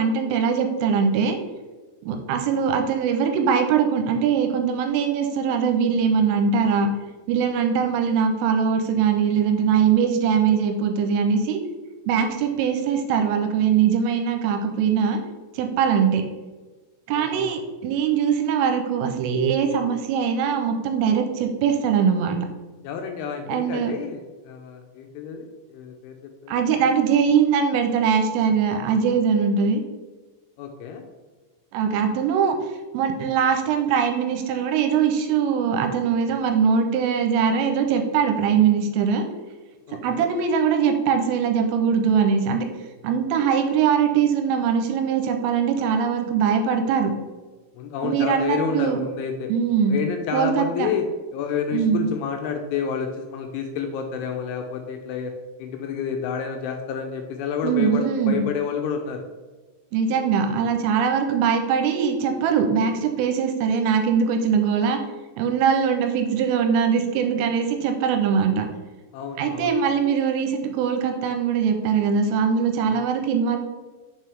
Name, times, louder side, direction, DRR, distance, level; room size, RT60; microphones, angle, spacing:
voice 1, 0.0-1.4 2.1-6.9 7.3-11.6 12.1-15.2 15.5-16.2 17.1-22.4 23.5-23.9 26.5-29.8 31.7-32.6 32.9-39.2 40.0-42.7 43.0-47.1 48.0-49.0 49.5-50.0 50.3-50.9 51.7-52.1 57.6-58.5 59.9-65.0 65.4-68.7 69.4-73.6, right 6 dB, 85° right, 5 dB, 3.2 m, -21 dB
voice 2, 17.1-17.6 22.8-25.5 25.7-26.1 26.4-26.5 30.6-31.0 39.9-40.3 47.8-49.5 49.9-51.0 51.3-55.3 55.6-59.2 69.1-69.8 72.9-73.0, left 6 dB, 80° left, 4 dB, 2.9 m, -29 dB
6.9 x 5.6 x 3.5 m, 1.3 s
omnidirectional pair, 5.9 m